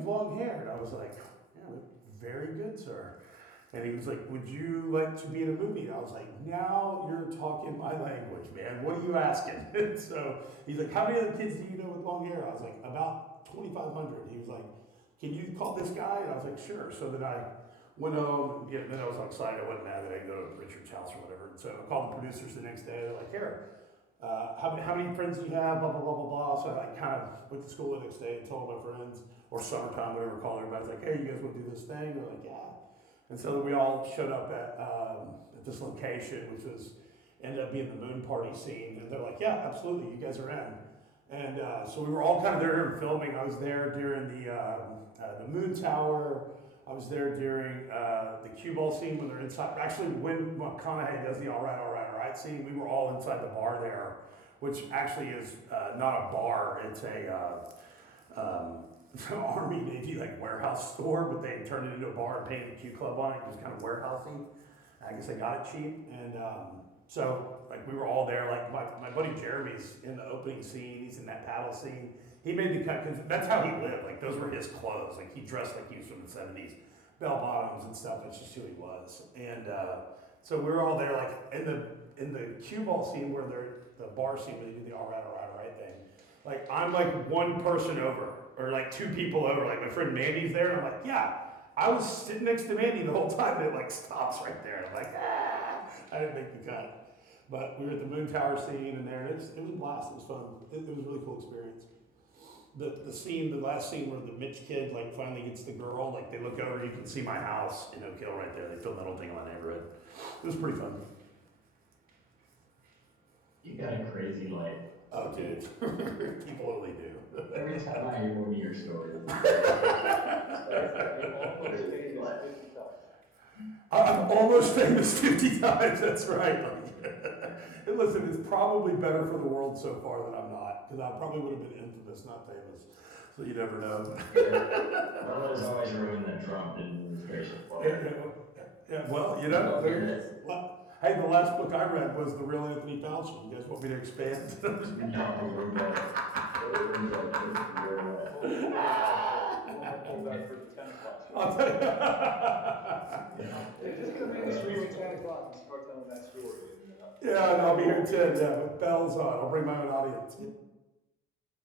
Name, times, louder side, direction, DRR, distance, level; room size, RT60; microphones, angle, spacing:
voice 1, 0.0-14.7 15.2-23.7 24.2-29.2 29.5-32.7 33.3-36.9 37.4-40.8 41.3-46.5 46.9-58.8 59.1-66.8 67.1-81.9 82.2-96.9 97.2-101.7 102.3-111.1 115.1-115.6 115.8-117.8 119.3-121.7 123.4-123.6 123.9-135.5 137.7-140.2 140.4-148.1 148.4-150.1 150.8-155.2 157.2-160.5, right 3 dB, 60° right, 2 dB, 0.5 m, -33 dB
voice 2, 113.6-114.8 116.6-116.7 117.5-119.6 120.6-121.1 121.6-122.4 123.5-123.7 127.4-127.8 128.1-128.2 134.3-134.5 135.2-138.0 139.5-140.2 144.9-146.0 146.6-148.3 150.1-150.2 153.3-153.6 154.4-154.8, equal, 75° right, -3 dB, 0.9 m, -35 dB
voice 3, 120.7-123.0 148.3-152.0 153.8-158.4, left 2 dB, 20° left, 0 dB, 0.5 m, -41 dB
2.9 x 2.2 x 2.3 m, 1.0 s
cardioid pair, 110°, 17 cm